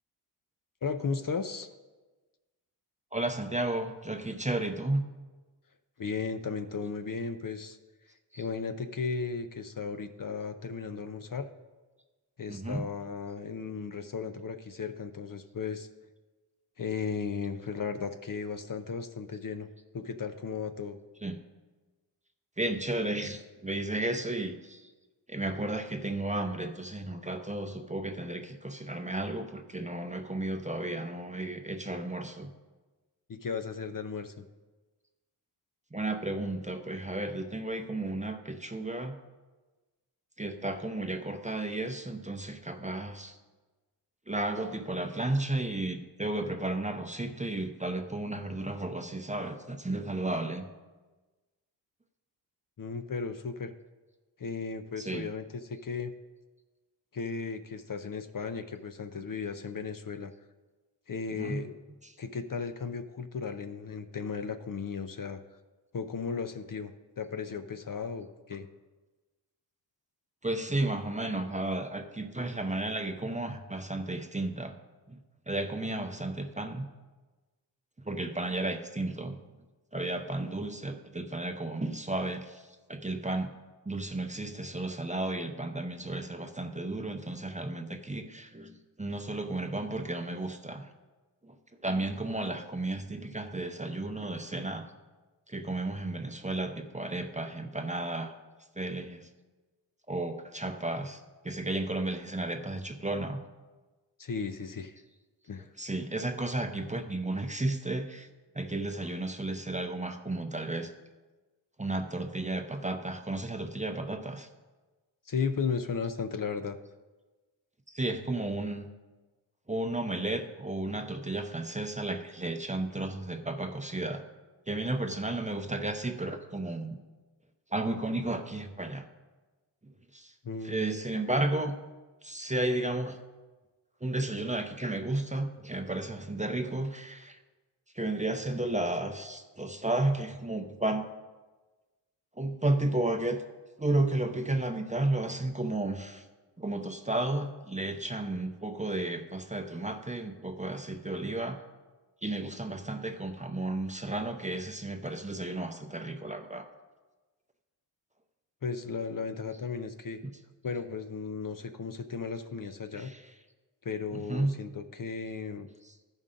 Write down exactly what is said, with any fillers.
Hola, ¿cómo estás? Hola Santiago, yo aquí chévere, ¿y tú? Bien, también todo muy bien. Pues imagínate que, que estaba ahorita terminando de almorzar. Ujú. Estaba en un restaurante por aquí cerca, entonces pues, eh, pues la verdad que bastante, bastante lleno. ¿Tú qué tal? ¿Cómo va todo? Sí. Bien, chévere. Me dices eso y, y me acuerdas que tengo hambre, entonces en un rato supongo que tendré que cocinarme algo porque no, no he comido todavía, no he hecho almuerzo. ¿Y qué vas a hacer de almuerzo? Buena pregunta, pues a ver, yo tengo ahí como una pechuga que está como ya cortada y eso, entonces capaz la hago tipo a la plancha y tengo que preparar un arrocito y tal vez pongo unas verduras o algo así, ¿sabes? Bastante saludable. Mm, pero súper. Eh, pues Sí. obviamente sé que, que, que estás en España y que pues antes vivías en Venezuela. Ujú. Eh, ¿qué, qué tal el cambio cultural en, en tema de la comida? O sea, ¿o ¿cómo lo has sentido? ¿Te ha parecido pesado o qué? Pues sí, más o menos. A- Aquí pues la manera en la que como es bastante distinta. Allá comía bastante pan, porque el pan allá era distinto. Había pan dulce, porque el pan era como más suave. Aquí el pan dulce no existe, es solo salado y el pan también suele ser bastante duro. Entonces realmente aquí no suelo comer pan porque no me gusta. También como las comidas típicas de desayuno, de cena que comemos en Venezuela, tipo arepas, empanadas, pasteles o cachapas, que sé que allá en Colombia les dicen arepas de choclono. Sí, sí, sí. Sí, esas cosas aquí pues ninguna existe. Aquí el desayuno suele ser algo más como tal vez una tortilla de patatas. ¿Conoces la tortilla de patatas? Sí, pues me suena bastante, la verdad. Sí, es como un, un omelette o una tortilla francesa a la que le echan trozos de papa cocida. Que a mí en lo personal no me gusta casi, pero es como un- algo icónico de aquí de España. Eh, Mm, sin embargo, si hay, digamos, un desayuno de aquí que me gusta, que me parece bastante rico, que vendría siendo las tostadas, que es como un pan, un pan tipo baguette duro que lo pican la mitad, lo hacen como, como tostado, le echan un poco de pasta de tomate, un poco de aceite de oliva y me gustan bastante con jamón serrano, que ese sí me parece un desayuno bastante rico, la verdad. pues la, la ventaja también es que, bueno, pues no sé cómo es el tema de las comidas allá, pero Ujú. siento que,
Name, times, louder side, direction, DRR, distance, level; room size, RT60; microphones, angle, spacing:
voice 1, 0.8-1.7 6.0-7.8 8.3-11.5 12.4-15.9 16.8-19.7 19.9-21.0 33.3-34.4 52.8-53.7 54.4-56.1 57.1-60.3 61.1-61.7 62.2-65.4 65.9-68.7 104.2-105.0 105.5-105.7 115.3-116.8 130.4-131.0 158.6-160.2 160.6-163.1 163.8-165.7, left 5 dB, 50° left, 8 dB, 0.5 m, -35 dB
voice 2, 3.1-5.0 8.3-8.5 12.5-12.8 21.2-21.4 22.6-24.9 25.3-32.5 35.9-39.2 40.4-43.4 44.3-50.7 55.0-55.3 61.3-61.6 62.0-62.1 70.4-74.8 75.1-75.2 75.5-76.9 78.0-79.4 79.9-83.5 83.9-90.9 91.4-91.6 91.8-94.9 95.5-98.3 98.8-99.3 100.1-103.4 105.8-108.3 108.5-110.9 111.8-114.5 117.9-118.9 119.7-124.2 124.7-127.0 127.7-129.1 129.8-130.3 130.6-131.7 132.2-133.2 134.0-137.4 137.9-141.1 142.4-143.4 143.8-146.3 146.6-151.6 152.2-156.7 162.9-163.2 164.1-164.5 165.8-165.9, right 2 dB, 15° right, 5 dB, 0.6 m, -33 dB
14.0 x 5.3 x 3.8 m, 1.2 s
wide cardioid pair, 75°, 45 cm